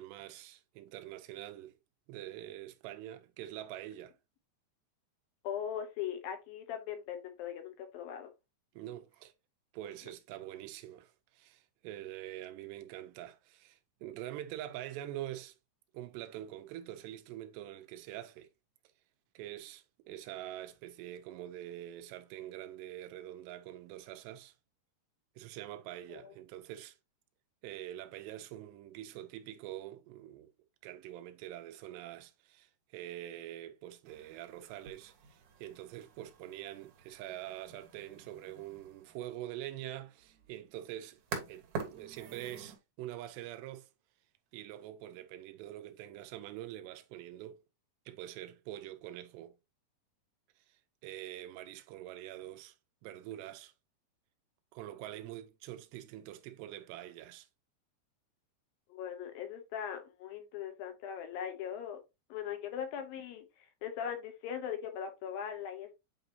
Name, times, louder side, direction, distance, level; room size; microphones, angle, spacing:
voice 1, 0.0-1.8 2.1-4.2 8.8-9.3 9.7-15.6 15.9-18.5 19.4-24.5 25.4-27.0 27.6-30.5 30.8-41.2 41.5-43.9 44.5-47.6 48.1-49.6 50.7-52.8 53.0-53.7 54.7-57.5, right 13 dB, 90° right, 2.8 m, -45 dB
voice 2, 5.4-8.3 26.1-26.3 58.9-62.0 62.3-63.5 63.8-65.9, left 8 dB, 70° left, 2.4 m, -40 dB
sound 1, 34.0-42.8, right 5 dB, 60° right, 2.1 m, -47 dB
8.7 x 4.0 x 2.8 m
omnidirectional pair, 4.8 m